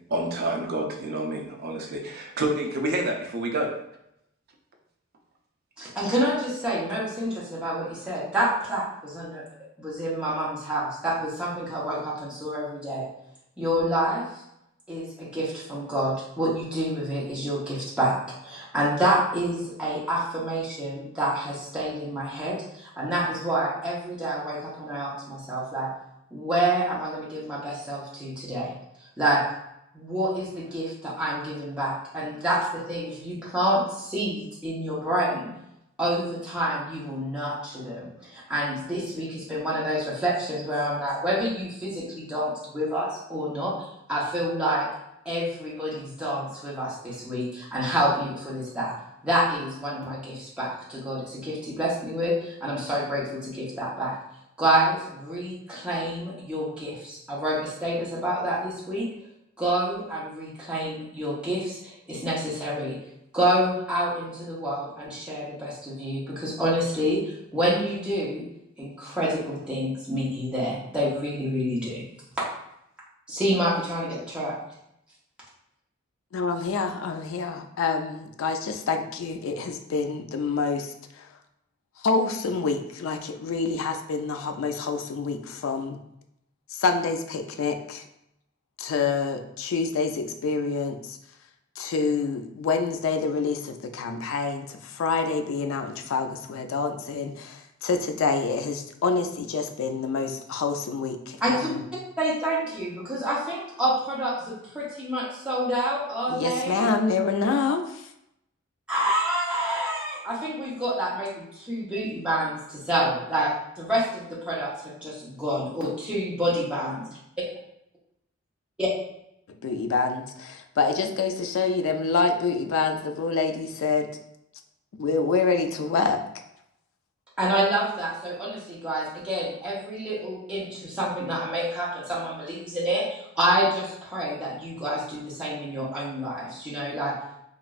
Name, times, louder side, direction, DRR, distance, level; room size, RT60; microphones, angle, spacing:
voice 1, 0.1-3.7, right 1 dB, 50° right, 2 dB, 0.5 m, -28 dB
voice 2, 5.8-9.4 9.8-13.0 13.6-14.2 14.9-18.1 18.4-25.9 26.3-28.7 29.2-29.4 29.9-35.5 36.0-43.7 44.1-44.9 45.2-48.9 49.2-54.2 54.6-59.1 59.6-63.0 63.3-67.2 67.5-68.5 68.8-72.0 73.3-74.5 101.4-101.7 102.2-106.9 108.9-117.0 118.8-118.9 127.4-137.1, right 1 dB, 5° right, -8 dB, 0.7 m, -28 dB
voice 3, 76.3-81.3 82.0-86.0 86.7-88.0 88.8-91.2 91.8-101.8 106.3-108.1 119.5-124.1 125.0-126.2, left 4 dB, 80° left, 6 dB, 0.3 m, -27 dB
3.0 x 2.5 x 2.3 m, 0.79 s
head